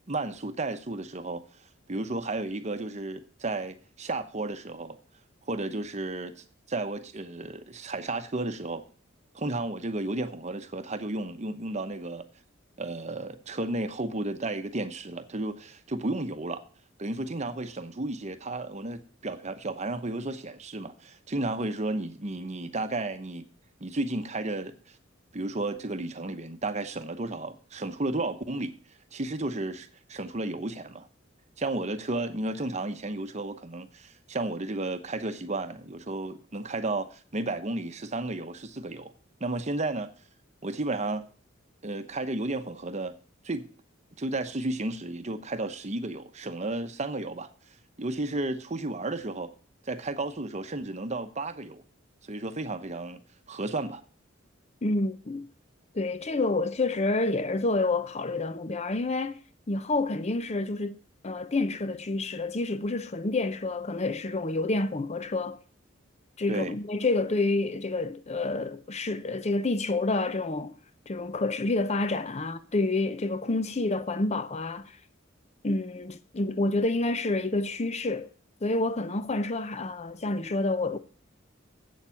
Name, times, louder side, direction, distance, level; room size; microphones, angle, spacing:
voice 1, 0.1-1.4 1.9-5.0 5.5-8.8 9.3-12.2 12.8-16.6 17.0-23.5 23.8-25.0 25.3-28.7 29.1-31.1 31.6-39.1 39.4-40.1 40.6-41.2 41.8-43.2 43.4-43.7 44.2-47.5 48.0-49.5 49.9-51.8 52.2-54.0 66.5-66.7, right 2 dB, 35° right, 0.9 m, -33 dB
voice 2, 54.8-55.5 55.9-59.4 59.7-61.0 61.2-65.6 66.4-70.7 71.1-74.9 75.6-78.3 78.6-81.0, left 2 dB, 35° left, 0.7 m, -28 dB
8.3 x 7.2 x 7.0 m
head